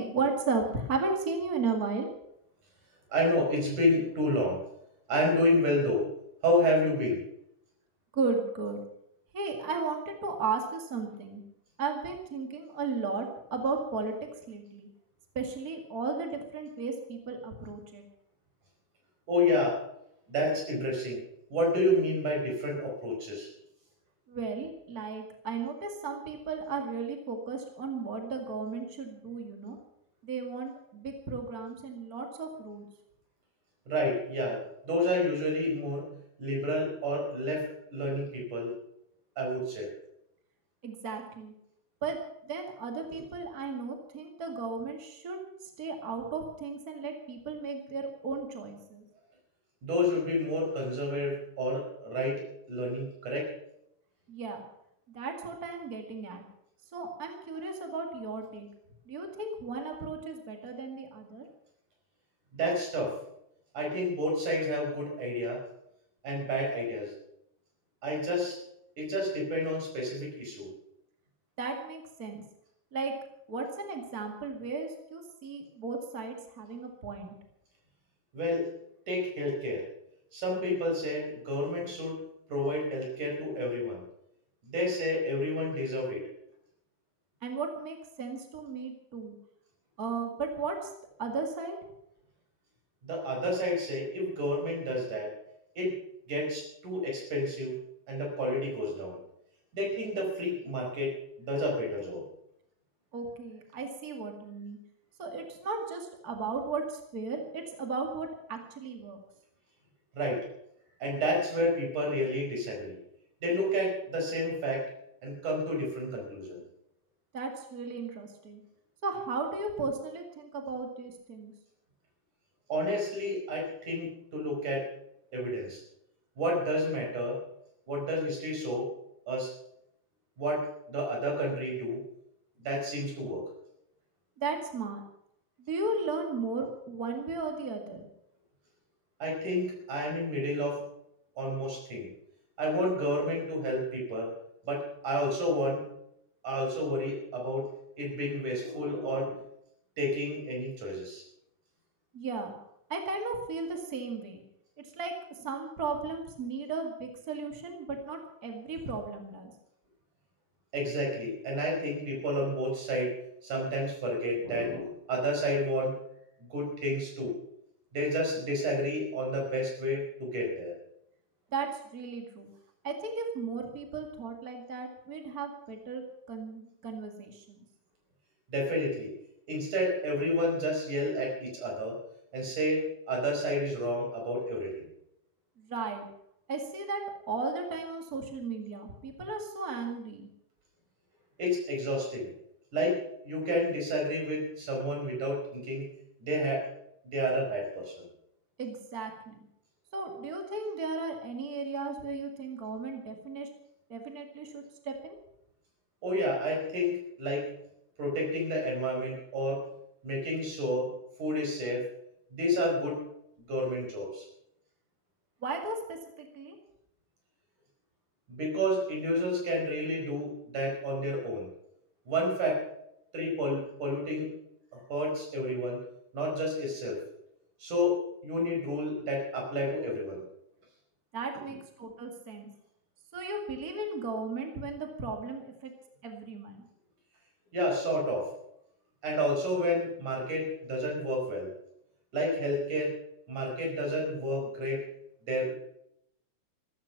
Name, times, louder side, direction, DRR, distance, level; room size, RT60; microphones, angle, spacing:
voice 1, 0.0-2.1 8.1-8.8 9.3-11.4 11.8-14.9 15.3-18.0 24.3-29.8 30.2-32.9 40.8-41.5 42.0-45.4 45.8-49.0 54.3-54.6 55.1-56.4 56.9-58.7 59.1-61.4 71.6-72.4 72.9-73.1 73.5-77.3 87.4-89.4 90.0-90.9 91.2-91.8 103.1-104.8 105.2-109.2 117.3-118.6 119.0-121.5 134.4-135.0 135.6-138.1 152.1-152.5 152.9-154.4 154.8-159.5 171.5-172.5 172.8-177.6 185.6-186.1 186.5-190.3 198.6-199.4 199.9-203.5 203.9-205.2 215.4-216.6 231.1-232.5 233.1-235.7 236.0-236.7, right 4 dB, 30° right, 3 dB, 2.4 m, -35 dB
voice 2, 3.1-4.6 5.1-6.1 6.4-7.2 19.3-19.8 20.3-21.2 21.5-23.5 33.9-36.1 36.4-38.7 39.4-39.9 49.8-53.5 62.5-63.2 63.7-65.6 66.2-67.1 68.0-68.6 69.0-70.7 78.3-78.7 79.1-79.8 80.3-82.2 82.5-84.0 84.6-86.3 93.0-95.3 95.8-96.0 96.3-97.8 98.1-99.2 99.7-102.2 110.1-110.5 111.0-113.0 113.4-114.9 115.2-116.6 122.7-124.9 125.3-125.8 126.4-127.4 127.9-128.9 129.3-129.5 130.4-132.0 132.6-133.5 139.2-140.8 141.4-142.1 142.6-144.3 144.7-145.8 146.4-147.7 148.0-149.4 150.0-151.2 160.7-163.1 163.4-166.0 166.5-167.4 167.9-170.7 178.5-179.1 179.5-182.0 182.3-184.9 191.4-192.3 192.7-195.9 196.2-196.7 197.1-198.1 206.0-207.5 208.0-209.6 210.0-211.8 212.3-213.0 213.5-214.2 218.3-221.5 222.1-222.6 223.1-224.3 224.9-225.8 226.1-227.0 227.6-230.2 237.5-238.3 239.0-241.5 242.1-242.9 243.3-244.8 245.3-245.6, left 1 dB, 80° right, 1 dB, 6.6 m, -30 dB
15.0 x 14.5 x 5.9 m, 0.76 s
omnidirectional pair, 3.5 m